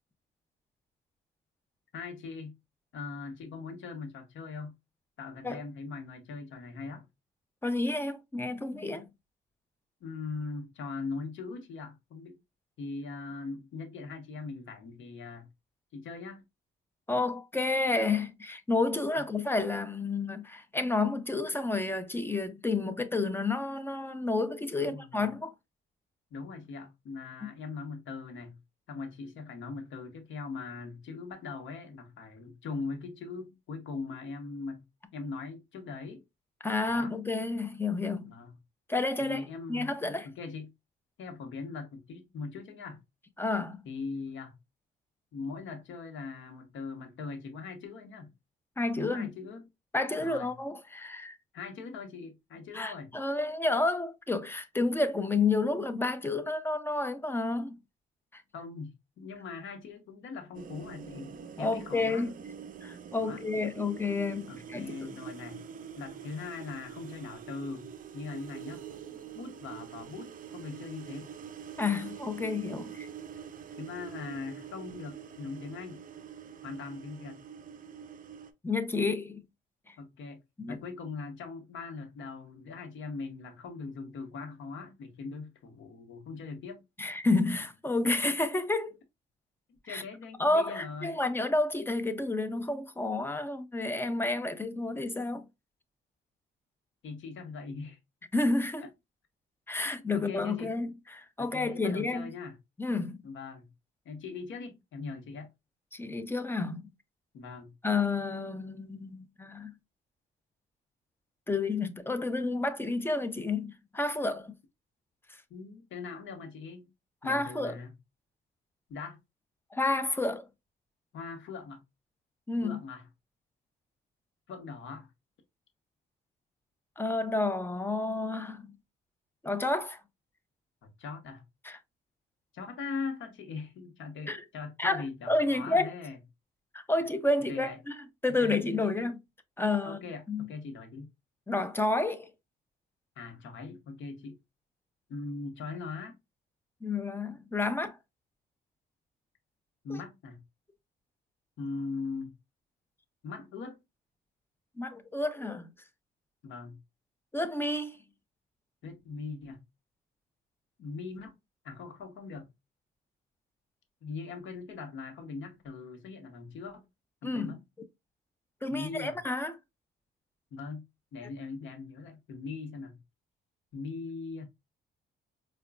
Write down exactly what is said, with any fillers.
Hai chị, ờ, chị có muốn chơi một trò chơi không? Dạo gần đây Dạ, em thấy mọi người chơi trò này hay lắm. có gì ấy em nghe thú vị á. Ừm, trò nối chữ chị ạ. Không biết thì à, nhân tiện hai chị em mình rảnh thì à, chị chơi nhá. Ok, nối chữ là có phải là ừm, em nói một chữ xong rồi ờ, chị tìm một cái từ nó nó nó nối với cái chữ em đang Đúng, nói đúng không? đúng rồi chị ạ. Là em nói một từ này, xong rồi chị sẽ phải nói một từ tiếp theo mà chữ bắt đầu ấy là phải trùng với cái chữ cuối cùng mà em mà em nói trước đấy. À, Đó. ok, hiểu hiểu. Đó. Chơi đây chơi đây, Thì nghe em hấp dẫn đấy. ok chị. Thế em phổ biến luật một chút một chút trước nhá. Ờ, Thì à, mỗi lần chơi là một từ mà từ này chỉ có hai chữ thôi nhá, hai chỉ chữ, có à? hai chữ Ba chữ được rồi. không? Hai chữ thôi chị, hai chữ thôi. Ờ, nhớ kiểu tiếng Việt của mình nhiều lúc là ba chữ nó nó nó ấy mà. Không, nhưng mà hai chữ cũng rất là phong phú mà chị, nhiều cái Ok, khó lắm. ok, Đó. ok em. Ok, Hai chữ. rồi này, lần thứ hai là không chơi đảo từ, như là như này nhá: bút vở vở bút, không được chơi như thế. À, ok hiểu. Thứ ba là không được dùng tiếng Anh, hoàn toàn tiếng Việt. Nhất trí. Ok, và cuối cùng là trong ba lượt đầu giữa hai chị em mình là không được dùng từ quá khó để khiến đối thủ không chơi được tiếp. Ok. Chơi thế đương, Ơ, đương nhiên nhưng rồi. mà nhỡ đâu chị thấy cái từ đấy nó không khó, rồi em mà em lại thấy khó thì sao? Thì chị sẽ gợi ý. Được Ok rồi, chưa ok. chị? Ok, Ok, thế bắt chuyển đi đầu em. chơi nhá. Ừ, Vâng, em chị đi trước đi, em nhờ chị ấy. chị đi trước nào. Vâng. Ờ, à, từ gì? Ô, từ từ bắt chị đi trước rồi chị. Hoa phượng. Ừ, từ nào cũng được mà chị, nhiều Hoa từ phượng. mà. Đã. Hoa phượng. Hoa phượng ạ. Ừ. Phượng à? Phượng đỏ ạ. Ờ, đỏ. Đỏ chót. Đỏ chót à? Chót à? Sao chị chọn từ, chọn chữ À, gì ừ, chọn chị khó quên. thế? Ôi, chị quên, Ok chị quên. đấy. Từ từ để chị đổi cho. Ờ, Ok ạ, ok chị nói đi. đỏ chói. À chói, ok chị. Uhm, chói lóa. Lá, lá mắt. Mắt à? Uhm, mắt ướt. Mắt ướt hả? Vâng. Ướt mi. Ướt mi à? Mi mắt. À không không không được. Hình như em quên cái đặt là không được nhắc từ xuất hiện ở đằng trước. Em quên Ừ, mất. từ mi Mi dễ à? mà. Vâng, để em để em nhớ lại từ mi xem nào. Mi.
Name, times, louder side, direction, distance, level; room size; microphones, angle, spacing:
voice 1, 1.9-2.5 2.9-4.7 5.2-7.0 10.0-12.4 12.8-15.5 15.9-16.4 19.2-19.3 24.8-25.2 26.3-28.6 28.9-34.8 35.1-36.2 36.8-37.2 38.2-38.5 39.2-40.7 41.2-43.0 43.8-44.6 45.3-48.3 49.0-49.7 50.2-50.5 51.5-53.1 58.5-62.3 63.2-63.7 64.5-65.6 66.0-68.8 69.4-71.3 73.8-76.0 76.6-77.4 80.0-80.4 80.7-86.8 89.7-91.2 97.0-98.0 100.1-100.7 101.4-102.6 103.2-103.7 104.0-105.5 107.3-107.7 115.5-116.9 117.2-117.9 118.9-119.2 121.1-121.8 122.6-123.1 124.5-125.1 131.0-131.4 132.5-136.2 137.5-137.8 138.3-139.1 139.8-141.1 143.2-144.4 145.1-146.2 149.8-150.4 151.6-152.3 153.2-153.8 156.4-156.8 158.8-159.6 160.8-161.3 161.6-162.5 164.0-166.9 167.2-167.6 168.7-169.2 170.5-170.8 171.1-173.0 173.7-174.5, left 4 dB, 75° left, 0.9 m, -41 dB
voice 2, 7.6-9.1 17.1-25.5 27.4-27.5 36.6-38.3 38.9-39.4 39.7-40.3 43.4-43.8 48.8-49.3 49.9-51.4 52.7-57.8 58.3-58.4 61.6-62.3 62.8-65.1 71.8-73.1 78.6-79.4 80.6-80.8 87.0-89.0 89.9-90.0 90.4-95.5 98.3-98.8 99.7-102.3 102.8-103.2 105.9-106.9 107.8-109.7 111.5-114.5 115.3-115.4 117.2-117.8 119.7-120.5 122.5-122.8 127.0-128.7 129.4-130.0 131.6-131.8 134.3-134.4 134.8-135.9 136.7-137.9 138.2-139.2 139.6-140.5 141.5-142.3 146.8-148.0 149.9-150.0 154.8-155.7 157.3-158.0 167.2-167.6 168.6-169.5, left 3 dB, 10° left, 0.5 m, -30 dB
sound 1, 60.5-78.5, right 8 dB, 45° right, 0.4 m, -45 dB
4.7 x 2.2 x 2.3 m
cardioid pair, 90°, 20 cm